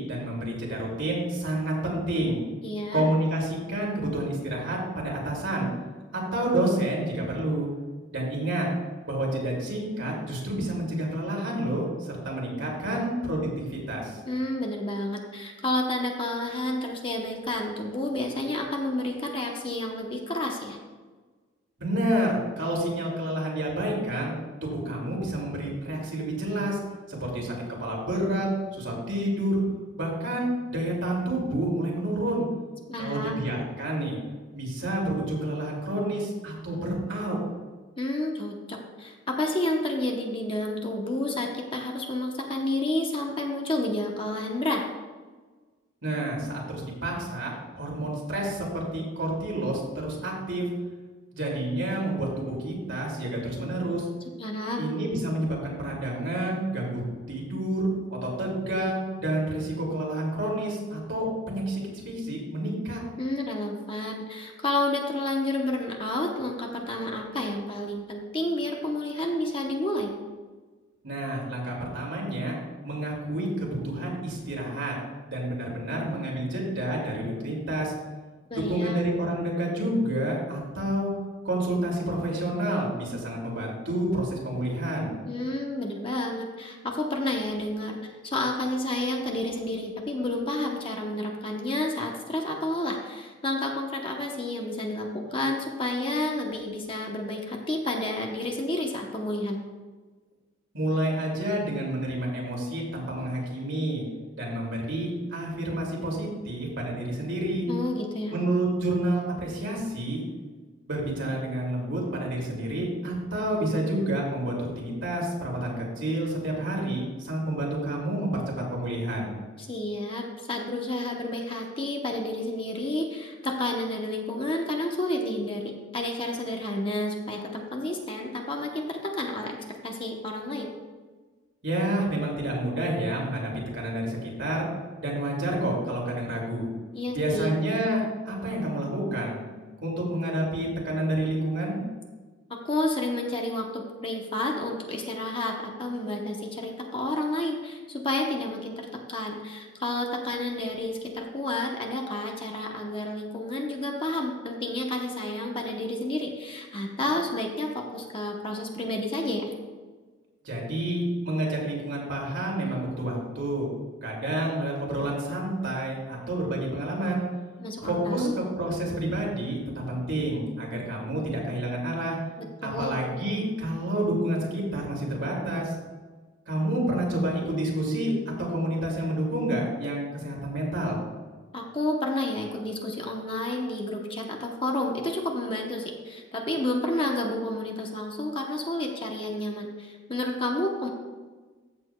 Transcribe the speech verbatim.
dan memberi jeda rutin sangat penting. Iya. Komunikasikan kebutuhan istirahat pada atasan atau dosen jika perlu. Dan ingat bahwa jeda singkat justru bisa mencegah kelelahan loh, serta meningkatkan produktivitas. Hmm, bener banget. Kalau tanda kelelahan terus diabaikan, tubuh biasanya akan memberikan reaksi yang lebih keras ya? Benar, kalau sinyal kelelahan diabaikan, tubuh kamu bisa memberi reaksi lebih jelas, seperti sakit kepala berat, susah tidur, bahkan daya tahan tubuh mulai menurun. Kalau Paham? dibiarkan nih, bisa berujung kelelahan kronis atau burnout. Hmm, cocok. Apa sih yang terjadi di dalam tubuh saat kita harus memaksakan diri sampai muncul gejala kelelahan berat? Nah, saat terus dipaksa, hormon stres seperti kortilos terus aktif. Jadinya membuat tubuh kita siaga terus-menerus. Sekarang, Ini bisa menyebabkan peradangan, gangguan tidur, otot tegang, dan risiko kelelahan kronis atau penyakit fisik meningkat. hmm, relevan. Kalau udah terlanjur burnout, langkah pertama apa yang paling penting biar pemulihan bisa dimulai? Nah, langkah pertamanya mengakui kebutuhan istirahat dan benar-benar mengambil jeda dari rutinitas. Dukungan Bayang. dari orang dekat juga atau konsultasi profesional bisa sangat membantu proses pemulihan. Hmm, bener banget. Aku pernah ya dengar soal kasih sayang ke diri sendiri, tapi belum paham cara menerapkannya saat stres atau lelah. Langkah konkret apa sih yang bisa dilakukan supaya lebih bisa berbaik hati pada diri sendiri saat pemulihan? Mulai aja dengan menerima emosi tanpa menghakimi dan memberi afirmasi positif pada diri sendiri. Oh gitu ya. Menurut jurnal apresiasi, berbicara dengan lembut pada diri sendiri atau bisa juga membuat rutinitas perawatan kecil setiap hari sangat membantu kamu mempercepat pemulihan. Siap, saat berusaha berbaik hati pada diri sendiri, tekanan dari lingkungan kadang sulit dihindari. Ada cara sederhana supaya tetap konsisten tanpa makin tertekan oleh ekspektasi orang lain. Ya, memang tidak mudah ya menghadapi tekanan dari sekitar dan wajar kok kalau kadang ragu. Iya sih. Biasanya apa yang kamu lakukan untuk menghadapi tekanan dari lingkungan? Aku sering mencari waktu privat untuk istirahat atau membatasi cerita ke orang lain supaya tidak makin tertekan. Kalau tekanan dari sekitar kuat, adakah cara agar lingkungan juga paham pentingnya kasih sayang pada diri sendiri? Atau sebaiknya fokus ke proses pribadi saja ya? Jadi, mengajak lingkungan paham memang butuh waktu. Kadang lewat obrolan santai atau berbagi pengalaman. Masuk akal? Fokus ke proses pribadi tetap penting agar kamu tidak kehilangan arah. Betul. Apalagi kalau dukungan sekitar masih terbatas. Kamu pernah coba ikut diskusi atau komunitas yang mendukung nggak yang kesehatan mental? Aku pernah ya ikut diskusi online di grup chat atau forum, itu cukup membantu sih. Tapi belum pernah gabung komunitas langsung karena sulit cari yang nyaman. Menurut kamu,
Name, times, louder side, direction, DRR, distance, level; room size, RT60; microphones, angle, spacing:
voice 1, 0.0-2.4 2.9-5.7 6.1-7.7 8.1-8.7 9.0-14.2 21.8-24.3 24.6-26.8 27.1-29.6 30.0-32.5 33.0-34.2 34.5-37.4 46.0-50.7 51.3-54.1 54.8-57.0 57.3-63.0 71.0-72.6 72.8-74.9 75.3-77.9 78.5-81.1 81.4-85.2 100.7-104.0 104.3-107.6 108.3-110.2 110.9-118.3 118.6-119.3 131.6-134.7 135.0-136.7 137.1-139.4 139.8-141.8 160.4-163.7 164.0-167.2 167.8-172.2 172.6-175.7 176.5-178.1 178.4-181.0, right 1 dB, 70° right, -2 dB, 2.6 m, -29 dB
voice 2, 2.6-3.1 14.3-20.8 32.9-33.5 38.0-44.8 54.4-54.9 63.2-70.1 78.5-79.1 85.3-99.6 107.7-108.3 119.6-129.6 129.8-130.7 136.9-137.5 142.5-159.5 167.6-168.3 172.6-173.0 181.5-190.9, left 1 dB, 25° left, 1 dB, 0.9 m, -30 dB
14.5 x 6.9 x 2.3 m, 1.4 s
head